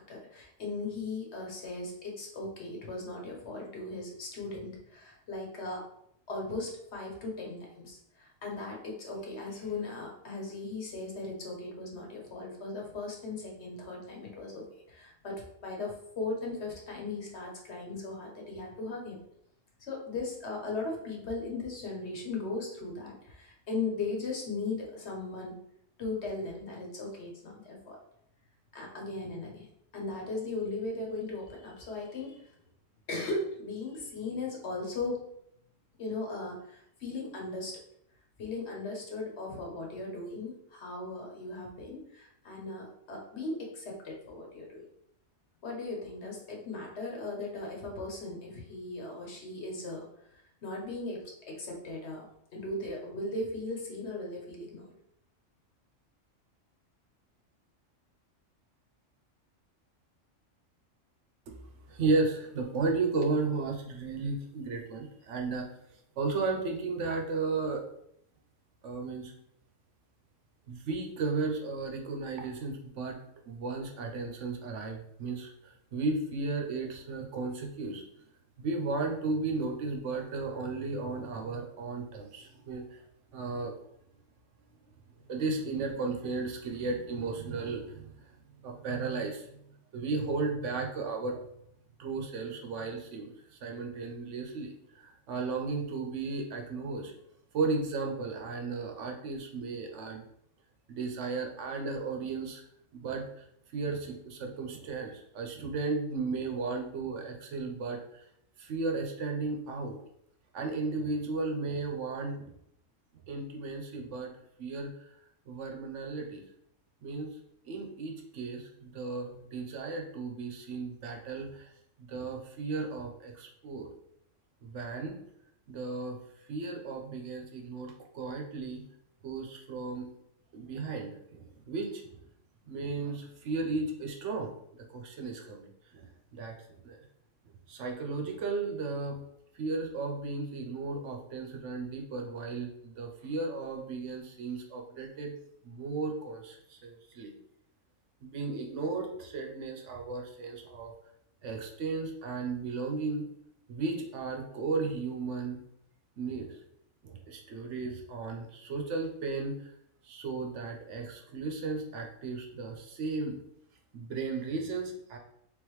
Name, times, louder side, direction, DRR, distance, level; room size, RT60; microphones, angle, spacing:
voice 1, 0.0-5.8 6.3-19.2 19.8-25.6 26.0-28.0 28.7-29.7 29.9-32.5 33.1-35.2 36.0-37.8 38.4-44.8 45.6-50.0 50.3-52.3 52.5-54.9, left 3 dB, 60° left, -1 dB, 1.2 m, -38 dB
voice 2, 61.9-65.7 66.2-67.8 68.8-69.3 70.7-73.2 73.5-78.0 78.6-83.0 83.3-83.7 85.3-88.1 88.6-89.5 89.9-91.5 92.0-97.1 97.5-100.2 100.9-102.6 102.9-103.2 103.7-108.2 108.6-110.0 110.5-112.5 113.3-114.3 114.6-115.1 115.5-116.4 117.0-117.4 117.7-121.7 122.0-123.9 124.6-125.2 125.7-128.8 129.2-130.1 130.5-132.2 132.6-137.0 137.4-139.2 139.5-145.3 145.6-147.3 148.2-150.9 151.4-153.3 153.7-155.6 156.2-156.6 157.0-159.7 160.0-163.4 163.9-165.2, right 3 dB, 70° right, 2 dB, 1.0 m, -34 dB
3.6 x 3.6 x 3.1 m, 0.73 s
omnidirectional pair, 1.3 m